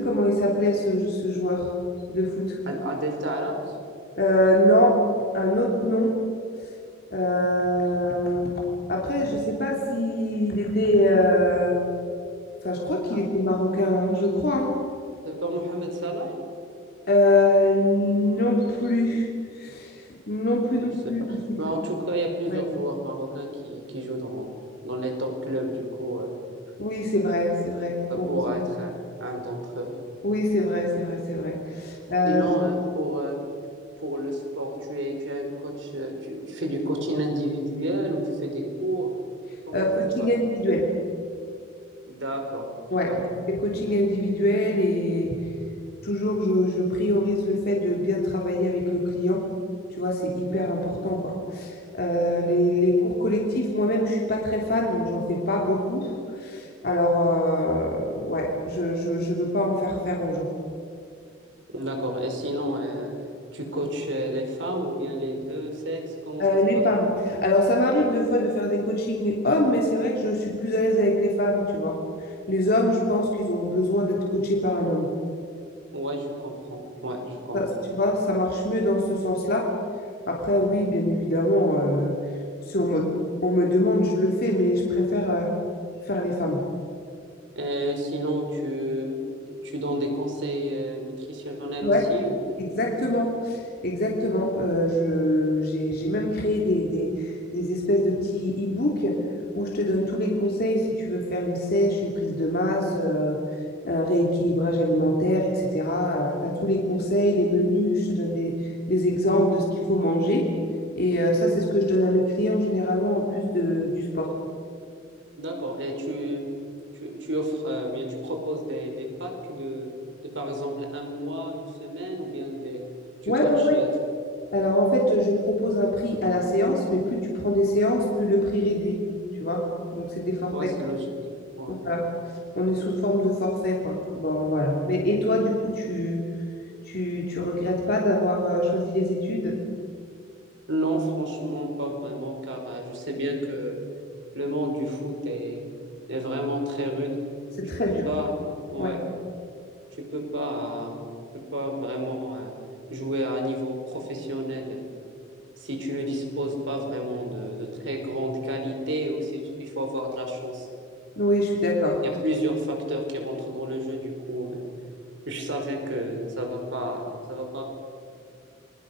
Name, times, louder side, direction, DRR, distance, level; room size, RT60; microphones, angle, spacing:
voice 1, 0.0-1.7 2.1-2.6 4.2-5.0 5.3-6.1 7.1-8.5 8.9-11.8 12.6-14.7 17.1-19.3 19.6-20.0 20.2-21.6 22.5-22.6 26.8-28.5 30.2-32.5 39.7-40.9 42.9-45.3 46.0-49.5 50.0-60.5 66.4-72.0 72.5-75.1 77.5-77.7 78.0-79.7 80.3-82.1 82.7-83.1 83.4-85.5 86.1-86.6 91.8-92.0 92.6-99.2 99.5-103.4 103.8-108.5 108.9-110.5 110.9-114.3 123.3-123.8 124.5-129.0 129.4-129.7 129.9-130.5 131.7-132.0 132.6-136.2 136.9-139.6 147.6-148.0 148.8-149.0 161.2-162.0, left 1 dB, 55° left, -1 dB, 3.1 m, -24 dB
voice 2, 2.7-3.6 13.1-13.2 15.2-16.3 20.7-20.9 21.6-24.5 24.8-26.4 28.1-29.9 32.3-33.4 34.0-39.1 39.7-39.9 40.2-40.3 42.1-42.7 43.0-43.2 61.7-63.1 63.5-66.4 66.7-66.8 75.9-77.6 87.5-89.2 89.5-92.6 115.4-116.5 117.0-119.9 120.2-122.8 123.2-123.9 130.5-131.1 131.6-131.8 140.7-143.8 144.3-145.7 146.1-147.2 147.8-148.3 148.7-149.0 150.0-151.0 151.5-152.6 152.9-154.8 155.6-160.7 162.0-164.6 165.3-167.6, right 1 dB, 80° right, 4 dB, 5.0 m, -30 dB
29.5 x 22.5 x 6.6 m, 2.3 s
head